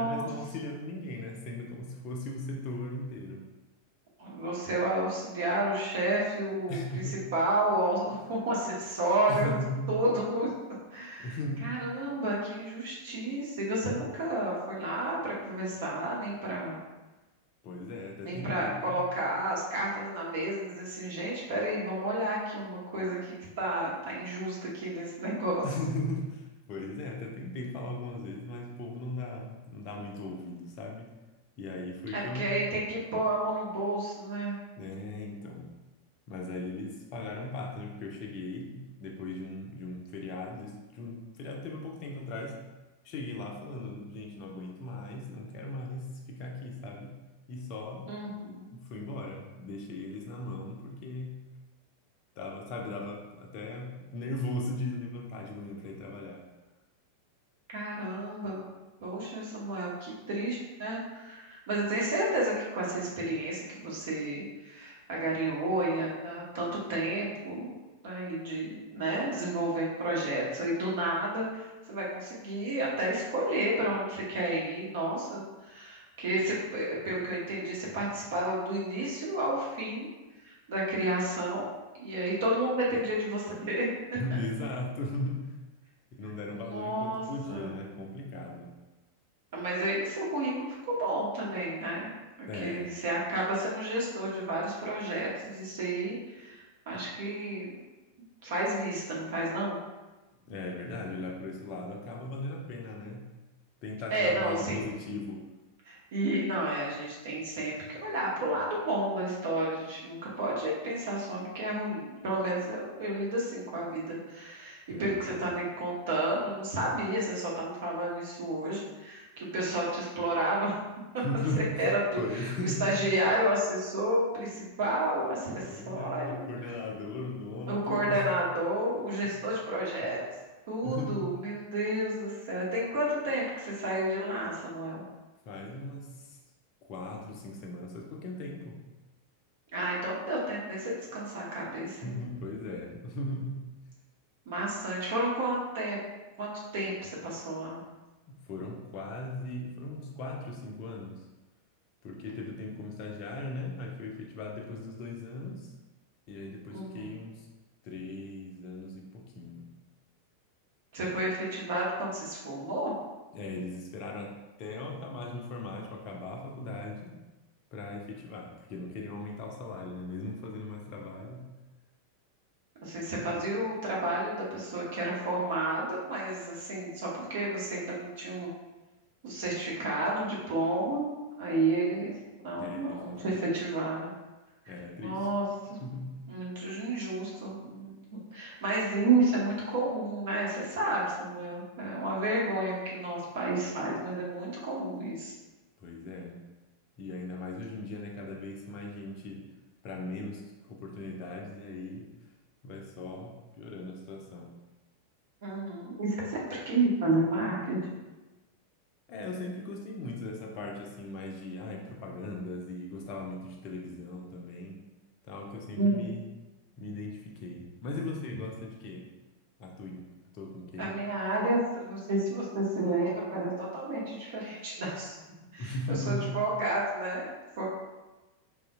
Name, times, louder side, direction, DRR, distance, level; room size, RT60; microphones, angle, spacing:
voice 1, 0.0-3.5 6.7-7.2 9.3-10.2 11.2-11.7 17.6-19.0 25.6-31.1 31.6-32.6 34.8-35.7 36.3-42.6 43.0-47.1 47.5-48.1 48.7-51.3 52.4-56.4 84.2-85.5 86.1-88.7 92.5-93.0 96.9-97.0 100.5-103.3 103.8-105.5 114.9-115.5 121.2-121.8 122.2-123.0 125.6-128.2 129.2-129.5 130.0-130.1 130.8-131.4 135.5-136.4 136.8-138.8 142.0-143.6 148.3-151.2 152.0-155.7 156.3-157.5 157.8-159.7 163.3-167.2 167.7-171.4 182.5-183.6 184.7-185.3 185.8-186.1 195.8-196.4 197.0-199.4 199.8-202.1 202.6-204.5 209.1-214.8 215.2-216.2 216.8-219.1 219.6-220.1 220.3-220.9 225.4-226.3, left 2 dB, 40° left, 0 dB, 0.6 m, -38 dB
voice 2, 4.2-7.0 7.3-9.6 9.9-10.5 10.9-11.3 11.6-16.8 18.2-25.6 32.1-34.6 48.1-48.8 57.7-58.6 59.0-67.7 68.0-80.1 80.4-81.7 81.9-83.9 86.5-87.7 89.5-92.1 92.6-97.7 98.4-99.8 104.1-104.8 105.9-120.7 121.8-122.0 122.3-126.7 127.7-130.2 130.7-135.0 139.7-142.2 144.5-146.0 146.4-147.8 156.7-157.2 160.9-162.9 172.8-178.5 179.2-181.1 181.4-182.1 182.4-184.1 185.0-185.8 186.3-195.4 205.4-206.4 206.6-207.8 215.8-216.2 220.8-225.2 225.5-227.3 227.6-227.7, right 1 dB, 55° right, -4 dB, 1.1 m, -31 dB
3.9 x 3.0 x 2.3 m, 1.1 s
figure-of-eight pair, 90°, 0 cm